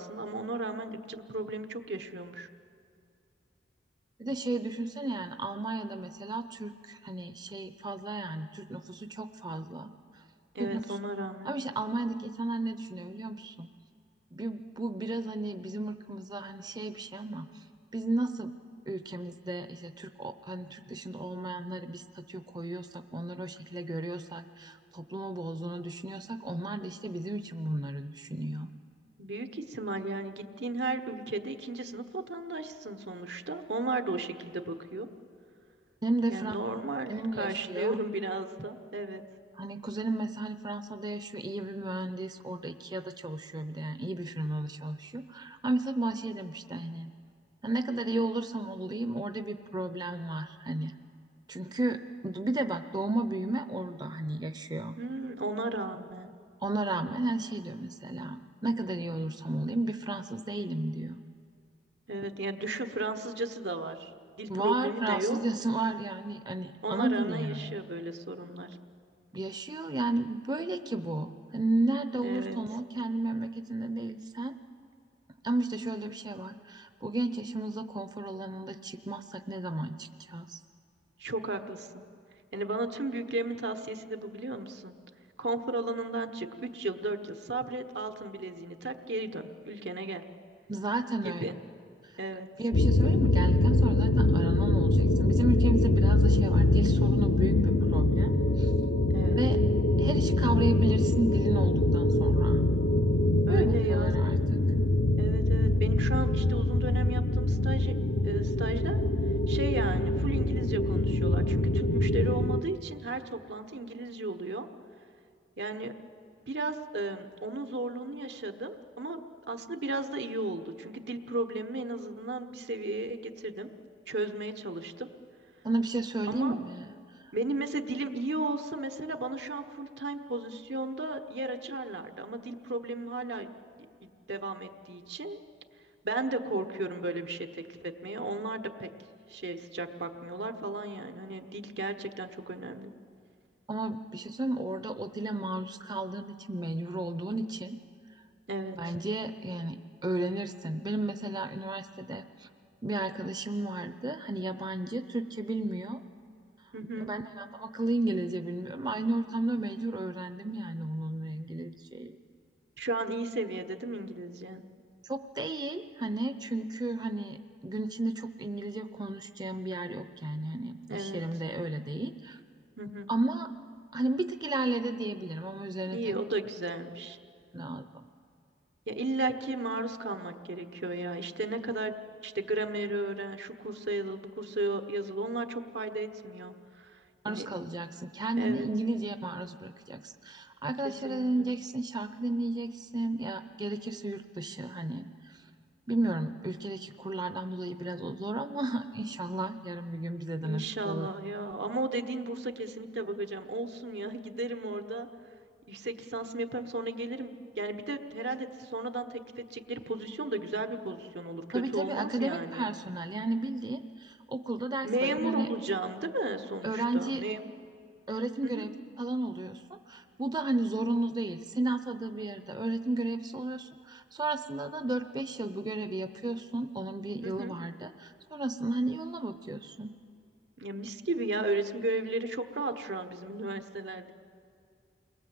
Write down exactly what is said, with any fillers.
aslında ama ona rağmen dipçik problemi çok yaşıyormuş. Bir de şey düşünsene yani Almanya'da mesela Türk hani şey fazla yani Türk nüfusu çok fazla. Türk Evet, nüfusu. ona Ama rağmen. işte Almanya'daki insanlar ne düşünüyor biliyor musun? Bir, bu biraz hani bizim ırkımıza hani şey bir şey ama biz nasıl ülkemizde işte Türk o- hani Türk dışında olmayanları biz statüye koyuyorsak, onları o şekilde görüyorsak, toplumu bozduğunu düşünüyorsak onlar da işte bizim için bunları düşünüyor. Büyük ihtimal yani gittiğin her ülkede ikinci sınıf vatandaşsın sonuçta. Onlar da o şekilde bakıyor. Benim de Yani Fransa'da normal kuzenim yaşıyor. karşılıyorum biraz da. Evet. Hani kuzenim mesela hani Fransa'da yaşıyor, iyi bir mühendis, orada IKEA'da çalışıyor bir de yani iyi bir firmada çalışıyor. Ama mesela bana şey demişti hani, "Ben ne kadar iyi olursam olayım orada bir problem var hani. Çünkü bir de bak doğma büyüme orada hani yaşıyor. Hmm, ona rağmen. Ona rağmen hani şey diyor mesela, ne kadar iyi olursam olayım bir Fransız değilim diyor. Evet yani düşün, Fransızcası da var. Dil Var problemi de yok. Fransızcası var yani hani Ona ana dili rağmen yani. yaşıyor böyle sorunlar. Yaşıyor yani böyle ki bu. Hani nerede olursan Evet. ol kendi memleketinde değilsen. Ama işte şöyle bir şey var. Bu genç yaşımızda konfor alanında çıkmazsak ne zaman çıkacağız? Çok haklısın. Yani bana tüm büyüklerimin tavsiyesi de bu, biliyor musun? Konfor alanından çık. Üç yıl, dört yıl sabret. Altın bileziğini tak, geri dön. Ülkene gel. Zaten öyle. Gibi. Evet. Bir bir şey söyleyeyim mi? Geldikten sonra zaten aranan olacaksın. Bizim ülkemizde biraz da şey var. Dil sorunu büyük bir problem. Evet. Ve her işi kavrayabilirsin dilin olduktan sonra. Böyle Öyle bakıyorlar ya. artık. Evet, evet. Benim şu an işte uzun dönem yaptığım staj, e, stajda şey yani full İngilizce konuşuyorlar. Çünkü Türk müşteri olmadığı için her toplantı İngilizce oluyor. Yani biraz e, onun zorluğunu yaşadım ama aslında biraz da iyi oldu. Çünkü dil problemimi en azından bir seviyeye getirdim. Çözmeye çalıştım. Sana bir şey söyleyeyim Ama mi? benim mesela dilim iyi olsa mesela bana şu an full time pozisyonda yer açarlardı. Ama dil problemim hala devam ettiği için ben de korkuyorum böyle bir şey teklif etmeye. Onlar da pek şey sıcak bakmıyorlar falan yani. Hani dil gerçekten çok önemli. Ama bir şey söyleyeyim mi? Orada o dile maruz kaldığın için, mecbur olduğun için Evet. bence yani öğrenirsin. Benim mesela üniversitede bir arkadaşım vardı. Hani yabancı, Türkçe bilmiyor. Hı hı. Ben de adam akıllı İngilizce bilmiyorum. Aynı ortamda mecbur öğrendim yani onunla İngilizceyi. Şu an iyi seviyede değil mi İngilizce? Çok değil hani çünkü hani gün içinde çok İngilizce konuşacağım bir yer yok yani hani iş Evet. yerimde öyle değil. Hı hı. Ama hani bir tık ilerledi diyebilirim ama üzerine İyi, tabii o da güzelmiş. lazım. Ya illaki maruz kalmak gerekiyor ya. İşte ne kadar işte grameri öğren, şu kursa yazıl, bu kursa yazıl, onlar çok fayda etmiyor. Maruz Yani kalacaksın. Kendini evet, İngilizceye maruz bırakacaksın. Arkadaşlara kesinlikle. dinleyeceksin, şarkı dinleyeceksin ya gerekirse yurt dışı hani. Bilmiyorum ülkedeki kurlardan dolayı biraz o zor ama inşallah yarın bir gün bize de nasip olur. İnşallah ya. Ama o dediğin bursa kesinlikle bakacağım. Olsun ya. Giderim orada. Yüksek lisansımı yaparım, sonra gelirim. Yani bir de herhalde sonradan teklif edecekleri pozisyon da güzel bir pozisyon olur. Tabii Kötü tabii olmaz akademik yani. personel yani bildiğin okulda ders verip Memur hani olacağım değil mi sonuçta? öğrenci Mem öğretim Hı hı. görevlisi falan oluyorsun. Bu da hani zorunlu değil. Seni atadığı bir yerde öğretim görevlisi oluyorsun. Sonrasında da dört beş yıl bu görevi yapıyorsun. Onun bir Hı yılı hı. vardı. Sonrasında hani yoluna bakıyorsun. Ya mis gibi ya, öğretim görevlileri çok rahat şu an bizim üniversitelerde.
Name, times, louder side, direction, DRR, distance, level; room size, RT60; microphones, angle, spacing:
voice 1, 0.0-2.5 10.5-11.5 29.2-35.1 36.3-39.2 55.0-56.3 62.1-64.1 64.4-65.4 66.8-68.8 72.2-72.6 81.2-82.0 82.5-84.9 85.4-90.2 91.2-91.5 92.2-92.5 99.1-99.4 103.5-104.1 105.2-107.9 108.2-109.0 109.5-114.7 115.6-115.9 116.5-119.2 119.5-123.7 124.1-125.1 126.3-126.5 127.3-133.5 134.0-135.4 136.0-138.9 139.3-142.9 148.5-148.8 156.7-157.1 162.8-164.6 170.9-171.2 172.8-173.1 175.9-177.2 178.9-181.9 182.2-187.0 187.2-187.5 188.4-188.7 190.8-191.5 200.4-205.1 205.7-212.7 214.8-217.6 218.4-218.6 227.2-227.5 230.6-234.1, right 2 dB, 80° right, 7 dB, 1.2 m, -35 dB
voice 2, 4.2-9.9 10.6-11.0 11.4-13.7 14.3-17.5 17.9-18.5 18.9-28.7 36.0-36.5 37.1-38.0 39.6-47.1 47.6-51.0 51.5-55.0 56.6-61.2 64.5-67.8 69.3-74.6 75.4-80.6 90.7-91.5 92.0-92.2 92.6-98.3 98.6-98.7 99.3-99.6 100.0-102.6 103.5-104.6 125.6-127.0 143.7-147.8 148.8-152.5 152.8-156.0 157.1-162.2 165.0-167.4 167.6-172.4 173.1-173.5 173.9-176.1 177.5-177.9 187.2-195.4 195.9-201.1 211.5-215.5 216.6-217.2 218.1-229.9, right 2 dB, 25° right, 9 dB, 0.6 m, -33 dB
sound 1, 92.7-112.6, left 1 dB, 70° left, 0.7 m, -24 dB
29.0 x 21.5 x 7.7 m, 2.3 s
head